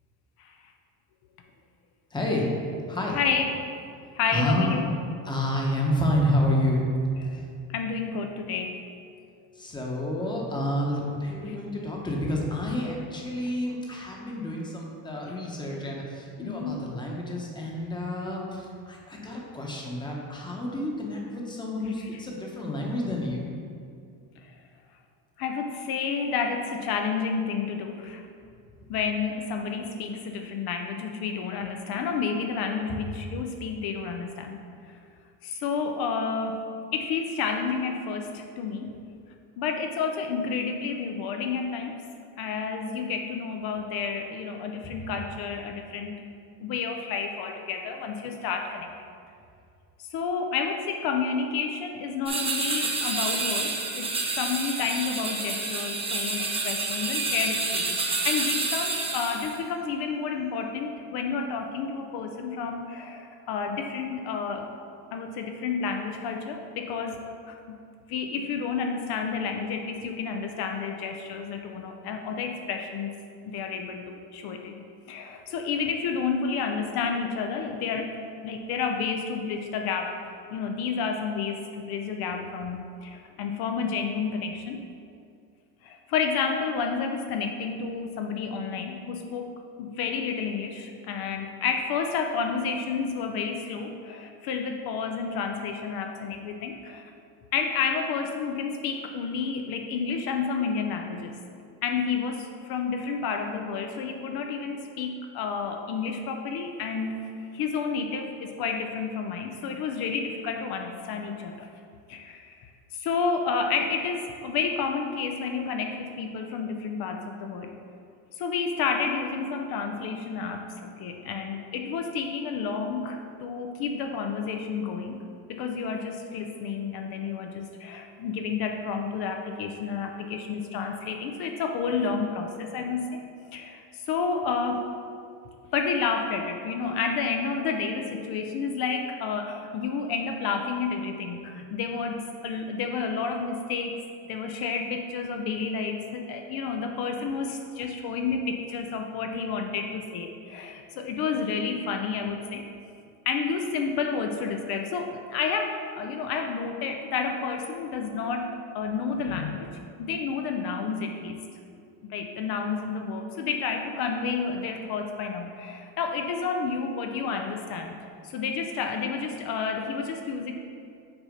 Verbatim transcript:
Hey, hi. Hi. Hi, how are you? Um, I am fine. How are you? I'm doing good today. So, uh, like, what are we going to talk today? Because I actually have been doing some uh, research and you know about the languages, and uh, I, I got a question that how do you connect with someone who speaks a different language than you? I would say that it's a challenging thing to do when somebody speaks a different language which we don't understand, or maybe the language which you speak they don't understand. So uh, it feels challenging at first to me, but it's also incredibly rewarding at times as you get to know about their, you know, a different culture, a different way of life altogether once you start connecting. So I would say communication is not only about words, it's sometimes about gestures, tone, expressions, and shared experience. And becomes, uh, this becomes even more important when you are talking to a person from uh, different, uh, I would say, different language culture, because we, if you don't understand the language, at least you can understand their gestures, the tone, of, and or the expressions they are able to show it in. So even if you don't fully understand each other, there like there are ways to bridge the gap. You know, these are some ways to bridge the gap from and form a genuine connection. For example, once I was connecting to somebody online who spoke very little English, and at first our conversations were very slow, filled with pause and translation apps and everything. And I'm a person who can speak only like English and some Indian languages. And he was from different part of the world, so he could not even speak uh, English properly, and his own native is quite different from mine. So it was really difficult to understand each other. So, uh, and it is a very common case when you connect with people from different parts of the world. So we started using some translation apps, okay, and it was taking a long to keep the conversation going because you are just listening and then you are just giving that prompt to the application and application is translating. So it's a whole long process, I must say. So, uh, but we laughed at it. You know, at the end of the day, the situation is like uh, you end up laughing at everything. There was a, there were a lot of mistakes. There were shared pictures of daily lives. Uh, You know, the person was just showing me pictures of what he wanted to say. So it was really funny, I would say, and use simple words to describe. So I have, uh, you know, I have noted that a person does not uh, know the language. They know the nouns at least, right? The nouns and the verbs. So they try to convey their thoughts by noun. Now it is on you what you understand. So they just uh, they were just uh, he was just using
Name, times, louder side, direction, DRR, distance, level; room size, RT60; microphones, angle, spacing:
voice 1, 2.1-2.5 2.9-3.2 4.3-4.8 5.2-6.9 7.3-7.4 9.5-23.5 44.8-44.9, left 1 dB, 10° left, -1 dB, 0.9 m, -29 dB
voice 2, 3.1-3.5 4.1-4.9 7.3-7.4 7.7-8.8 11.5-11.6 16.4-16.8 24.4-24.5 25.4-28.3 28.9-34.6 35.4-38.9 39.6-42.0 42.4-46.2 46.6-48.9 50.0-64.7 65.1-67.2 67.5-67.6 68.1-73.1 73.5-78.1 78.4-80.2 80.5-84.8 85.8-89.5 89.8-97.1 97.5-101.4 101.8-111.7 112.1-117.7 118.4-125.2 125.5-133.2 133.5-134.9 135.7-152.6 153.3-159.7 160.0-161.4 162.0-168.0 168.2-170.5, left 5 dB, 65° left, 4 dB, 0.6 m, -30 dB
sound 1, 52.3-59.6, right 3 dB, 15° right, 0.7 m, -29 dB
8.0 x 2.7 x 5.1 m, 2.4 s
cardioid pair, 125°, 41 cm